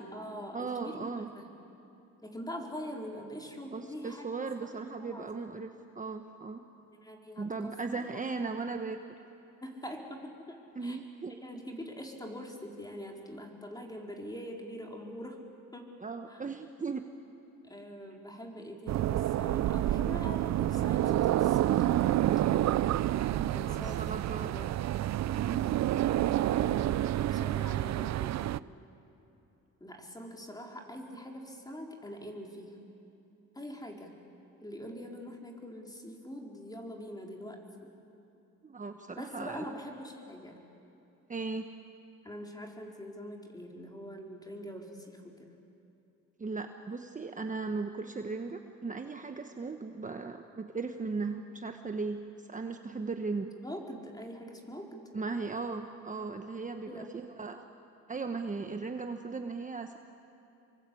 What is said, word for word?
اه اه الكبير اه بيبقى سهل، لكن بقى الصغير بيبقى بقشره بص، دي حاجة الصغير بصراحة بيبقى صعبة. مقرف. اه اه يعني ببقى هتكسر زهقانة وانا باكل. ايوه. لكن الكبير قشطة مرسف، يعني هتطلع هتطلعي جمبرية كبيرة أمورة. اه أه بحب ايه تاني في السلطة، بحب بقى السايد بتاع السلطة الطماطم، السلطة برضو بصراحة يعني. لا السمك الصراحة أي حاجة في السمك أنا آمن فيها، أي حاجة. اللي يقول لي يلا نروح ناكل سي فود يلا بينا دلوقتي. اه بس بقى بصراحة. ما بحبش حاجة، ايه؟ أنا مش عارفة انتي نظامك ايه، اللي هو الرنجة والفسيخ وكده. لا بصي، انا ما باكلش الرنجة. انا اي حاجة سموك ب- بتقرف منها، مش عارفة ليه، بس انا مش بحب الرنجة. سموكد، أي حاجة سموكد. ما هي اه اه اللي هي بيبقى فيها. ايوه، ما هي الرنجة المفروض ان هي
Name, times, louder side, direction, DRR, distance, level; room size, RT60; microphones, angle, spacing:
voice 1, 0.0-1.1 1.3-1.5 2.2-4.7 5.0-5.4 6.9-7.7 9.6-11.0 11.4-15.4 15.7-15.9 16.3-16.5 17.6-24.8 26.5-28.4 29.8-32.7 33.5-34.2 34.6-37.9 39.1-40.6 42.2-45.5 53.6-55.1 56.9-57.2, equal, 15° left, 1 dB, 4.4 m, -44 dB
voice 2, 0.5-1.3 3.7-6.6 7.4-9.0 10.7-11.3 16.0-17.1 23.7-24.5 25.3-25.6 38.6-39.6 41.3-41.7 46.4-53.5 55.1-57.6 58.1-60.0, right 4 dB, 25° right, 6 dB, 1.3 m, -37 dB
sound 1, 18.9-28.6, right 13 dB, 65° right, 0.6 m, -28 dB
27.5 x 23.5 x 8.6 m, 2.9 s
cardioid pair, 90°, 30 cm